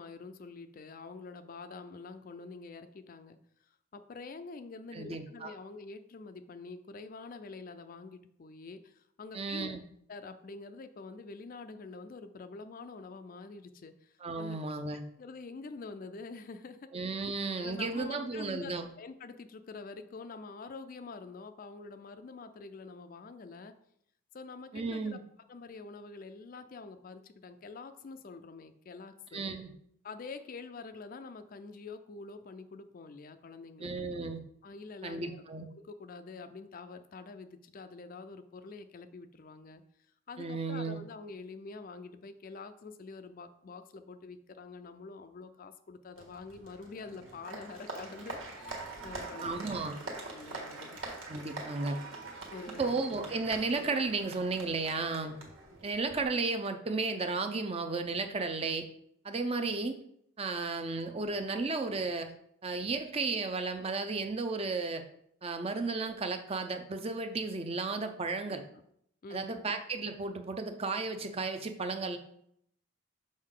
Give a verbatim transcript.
ஆயிரும்ன்னு சொல்லிட்டு, அவங்களோட பாதாம்லாம் கொண்டு வந்து இங்க இறக்கிட்டாங்க. அப்புறம் ஏங்க இங்கருந்து கண்டிப்பா. நிலக்கடலை அவங்க ஏற்றுமதி பண்ணி, குறைவான விலையில அத வாங்கிட்டு போயி, அங்க பீனட் ம். பட்டர் அப்படிங்கிறது இப்ப வந்து வெளிநாடுகள்ல வந்து ஒரு பிரபலமான உணவா மாறிடுச்சு. அந்த ஆமாங்க. பீனட்ங்கிறது எங்கருந்து வந்தது? ம். அத நம்ம இங்கேருந்து தான் மக்கள் வந்து போனது அத தான். பயன்படுத்திட்டு இருக்கிற வரைக்கும் நம்ம ஆரோக்கியமா இருந்தோம். அப்ப அவங்களோட மருந்து மாத்திரைகள நம்ம வாங்கல. ஸோ நம்மகிட்ட இருக்கிற ம். பாரம்பரிய உணவுகள் எல்லாத்தையும் அவங்க பறிச்சுக்கிட்டாங்க. கெல்லாக்ஸ்ன்னு சொல்றோமே, கெல்லாக்ஸு. ம். அதே கேழ்வரகுல தான் நம்ம கஞ்சியோ, கூழோ பண்ணி குடுப்போம் இல்லையா குழந்தைங்களுக்கு. ம். அ இல்ல, இல்ல அந்த கண்டிப்பா. குடுக்கக்கூடாது அப்படின்னு தவ தடை விதிச்சுட்டு அதில ஏதாவது ஒரு பொருளைய கிளப்பி விட்டுருவாங்க. அதுக்கப்புறம் அத ம். வந்து அவங்க எளிமையா வாங்கிட்டு போய் கெல்லாக்ஸ்ன்னு சொல்லி ஒரு பாக் பாக்ஸ்ல போட்டு விக்கிறாங்க. நம்மளும் அவ்ளோ காசு குடுத்து அத வாங்கி மறுபடியும் அதில பால வேற கலந்து அ ஆமா. பயன்படுத்திட்டு இருக்கோம் இல்லையா? அதுதான். கண்டிப்பாங்க. ஒரு இப்போ இந்த நிலக்கடலை நீங்க சொன்னீங்க இல்லையா? நிலக்கடலைய மட்டுமே இந்த ராகி மாவு, நிலக்கடலை அதே மாரி அ ஒரு நல்ல ஒரு அ இயற்கை வளம் அதாவது எந்த ஒரு அ மருந்தெல்லாம் கலக்காத பிரிசர்வேட்டிவ்ஸ் இல்லாத பழங்கள். ம். அதாவது பாக்கெட்ல போட்டு, போட்டு அத காய வச்சு, காய வச்சு பழங்கள்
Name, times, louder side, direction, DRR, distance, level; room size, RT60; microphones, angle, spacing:
voice 1, 0.0-3.4 3.9-9.8 10.1-14.6 15.2-16.9 17.6-23.7 24.3-25.2 25.5-29.5 30.0-33.9 34.6-35.4 35.8-39.8 40.3-49.7 50.3-51.0 52.5-53.0 68.5-68.6 69.2-69.6, left 4 dB, 40° left, 10 dB, 0.4 m, -46 dB
voice 2, 4.9-5.5 9.3-9.8 14.2-15.0 16.9-18.9 24.7-25.2 29.3-29.7 33.8-34.4 35.0-35.7 40.4-41.0 49.4-49.9 51.3-52.0 52.8-55.3 55.8-58.9 59.2-60.0 60.4-62.3 62.6-65.0 65.4-68.6 69.3-72.2, right 3 dB, 30° right, 6 dB, 0.5 m, -34 dB
Applause, 46.2-56.3, right 2 dB, 75° right, 1.6 m, -44 dB
6.4 x 5.3 x 3.7 m, 0.71 s
head